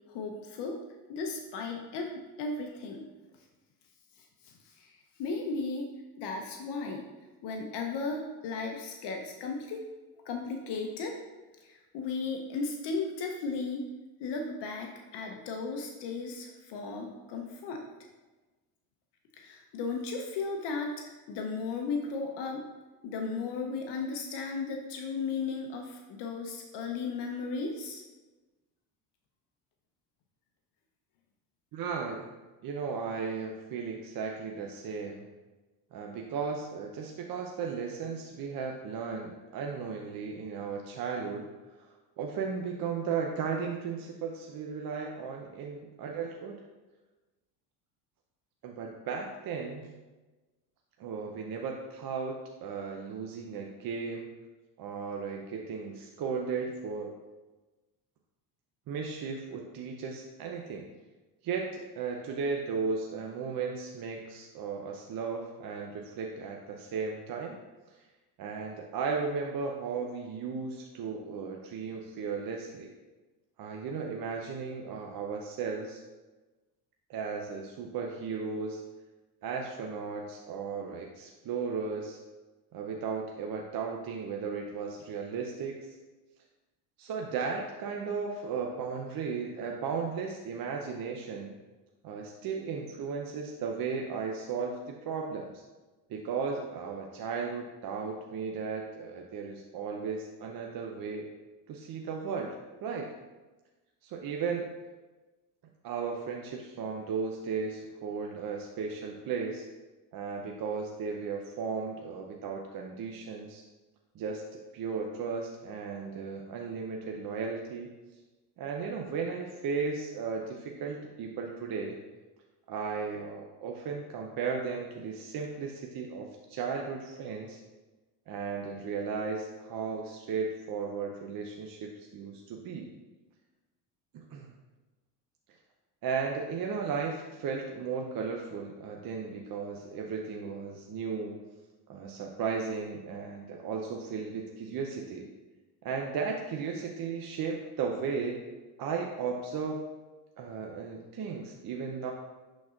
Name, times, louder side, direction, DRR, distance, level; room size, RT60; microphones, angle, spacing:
voice 1, 0.1-0.8 1.1-2.1 2.4-3.0 4.2-5.9 6.2-7.0 7.4-9.8 10.2-11.2 11.6-13.8 14.2-17.9 19.4-22.6 23.0-28.0, left 4 dB, 60° left, 2 dB, 0.9 m, -35 dB
voice 2, 31.7-32.2 32.6-35.3 35.9-41.5 41.8-41.9 42.2-46.6 48.6-49.9 51.0-54.3 54.8-57.1 58.9-60.9 61.4-67.6 67.9-68.1 68.4-72.9 73.6-76.0 77.1-78.8 79.4-82.2 82.7-86.0 87.0-91.5 92.0-95.6 96.1-101.3 101.7-102.5 102.8-103.1 104.0-104.7 105.8-109.7 110.1-113.6 114.1-114.4 114.7-117.9 118.6-122.0 122.7-127.6 128.3-132.9 134.1-134.5 136.0-141.4 141.9-145.3 145.8-148.4 148.8-149.8 150.4-152.1, right 5 dB, 45° right, 1 dB, 0.7 m, -35 dB
10.5 x 4.1 x 2.5 m, 1.2 s
supercardioid pair, 95°, 47 cm